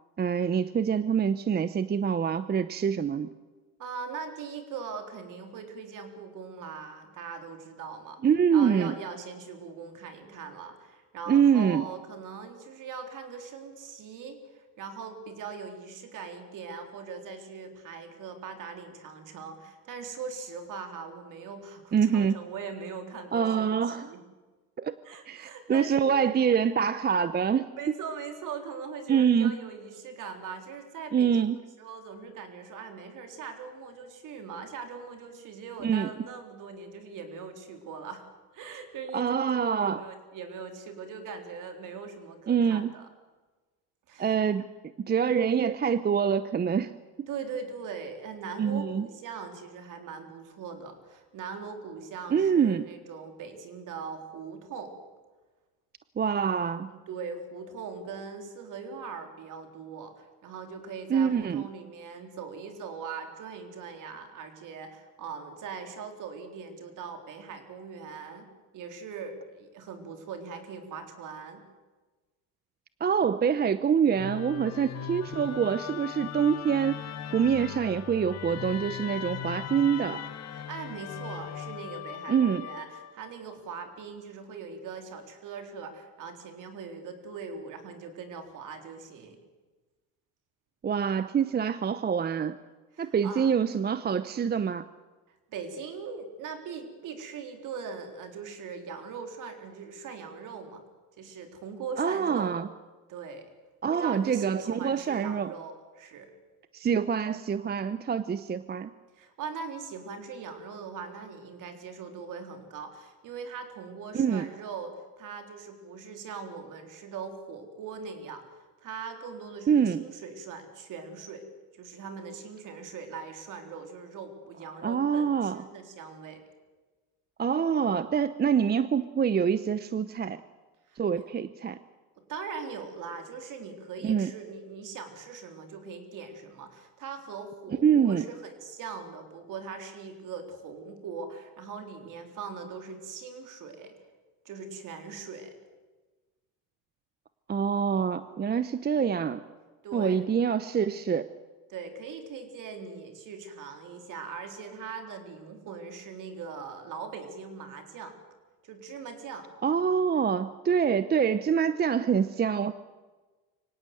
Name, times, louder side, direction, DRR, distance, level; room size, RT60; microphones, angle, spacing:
voice 1, 0.2-3.3 8.2-8.9 11.3-11.8 21.9-22.4 23.3-24.1 24.8-25.0 25.3-27.7 29.1-29.6 31.1-31.6 35.8-36.1 39.1-40.1 42.5-42.9 44.2-44.7 45.0-46.9 48.6-49.1 52.3-52.9 56.2-56.9 61.1-61.7 73.0-80.2 82.3-82.7 90.8-92.6 93.0-94.9 102.0-102.7 103.8-105.5 106.7-108.9 114.1-114.5 119.7-120.0 124.8-125.6 127.4-130.4 131.0-131.8 134.0-134.3 137.8-138.2 147.5-149.4 149.9-151.3 159.6-162.7, right 7 dB, 25° right, 14 dB, 0.8 m, -25 dB
voice 2, 3.8-8.2 8.5-24.2 25.0-26.1 27.8-31.5 31.8-38.2 38.5-43.1 44.1-44.4 47.3-54.9 56.9-68.5 68.7-71.6 80.5-89.4 92.9-93.5 95.5-100.8 101.2-102.5 103.1-103.5 103.9-106.3 109.1-118.4 118.8-121.4 121.7-126.4 130.9-131.0 132.2-143.9 144.5-145.5 149.8-150.2 151.7-158.1 158.6-159.5, right 5 dB, 60° right, 6 dB, 4.0 m, -41 dB
Musical instrument, 74.1-83.3, left 9 dB, 45° left, 2.0 m, -39 dB
24.5 x 17.5 x 7.9 m, 1.3 s
supercardioid pair, 95°, 36 cm